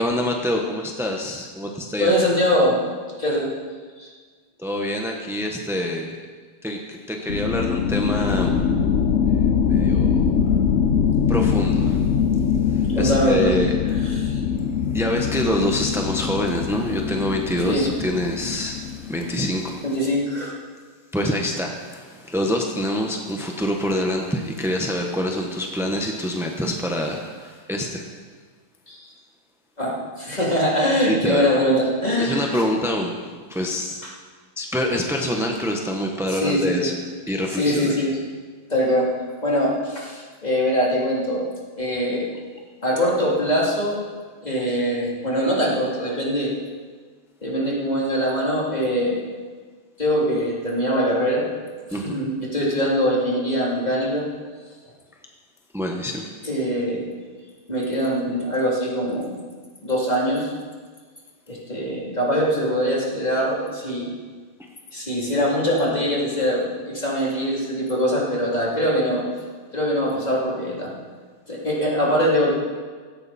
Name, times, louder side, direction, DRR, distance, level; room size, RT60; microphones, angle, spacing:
voice 1, 0.0-2.2 4.6-6.1 6.6-8.5 9.7-10.2 11.3-12.0 13.0-14.1 14.9-19.8 21.1-28.0 31.1-31.5 32.2-33.2 33.5-34.0 34.6-36.9 37.3-37.9 51.9-52.2 55.7-56.3, left 1 dB, 5° right, 1 dB, 0.4 m, -26 dB
voice 2, 2.0-2.8 3.2-3.5 4.0-4.1 12.9-13.6 14.0-14.4 17.6-17.9 19.8-20.6 28.9-29.1 29.8-32.6 36.3-36.9 37.5-38.2 38.7-39.1 39.4-41.5 41.8-42.2 42.8-44.0 44.4-46.5 47.4-49.1 50.0-51.4 51.9-54.2 56.4-57.1 57.7-59.3 59.8-60.5 61.5-64.1 64.9-69.2 69.7-70.9 71.5-72.5, equal, 20° left, -4 dB, 3.3 m, -22 dB
sound 1, 7.3-19.6, left 7 dB, 70° left, 0.7 m, -22 dB
16.5 x 14.5 x 4.3 m, 1.5 s
omnidirectional pair, 2.3 m